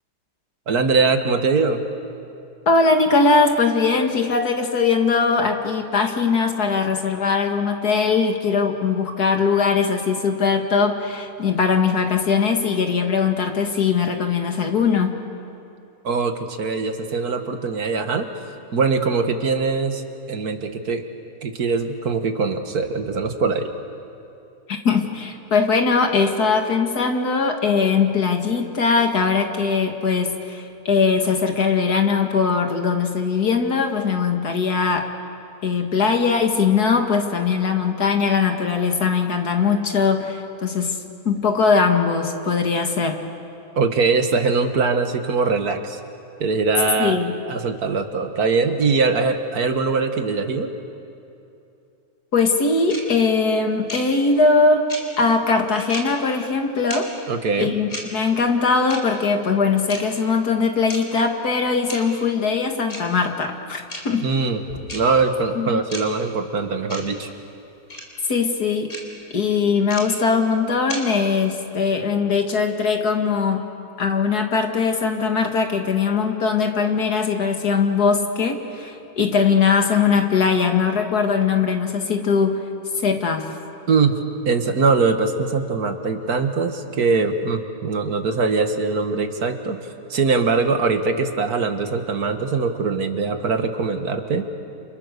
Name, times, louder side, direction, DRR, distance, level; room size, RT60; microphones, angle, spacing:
voice 1, 0.7-1.9 16.0-18.3 18.7-20.0 20.3-21.1 21.4-23.7 43.8-46.0 46.4-47.2 47.5-50.7 57.3-57.8 64.2-64.6 64.9-67.3 83.9-84.2 84.5-89.8 90.1-94.5, right 4 dB, 80° right, 6 dB, 2.1 m, -22 dB
voice 2, 2.7-15.2 24.7-35.1 35.6-41.0 41.2-43.3 47.0-47.3 52.3-54.9 55.2-57.1 57.6-64.3 65.6-65.8 68.3-68.9 69.3-73.7 74.0-82.6 83.0-83.5, left 5 dB, 85° left, 4 dB, 2.5 m, -20 dB
sound 1, 52.9-53.0 53.9-54.0 54.9-55.0 55.9-56.0 56.9-57.0 57.9-58.0 58.9-59.0 59.9-60.0 60.9-61.0 61.9-62.0 62.9-63.0 63.9-64.0 64.9-65.0 65.9-66.0 66.9-67.0 67.9-68.0 68.9-69.0 69.9-70.0 70.9-71.0, left 1 dB, 35° left, 4.4 m, -31 dB
29.5 x 28.5 x 6.8 m, 2.7 s
omnidirectional pair, 1.6 m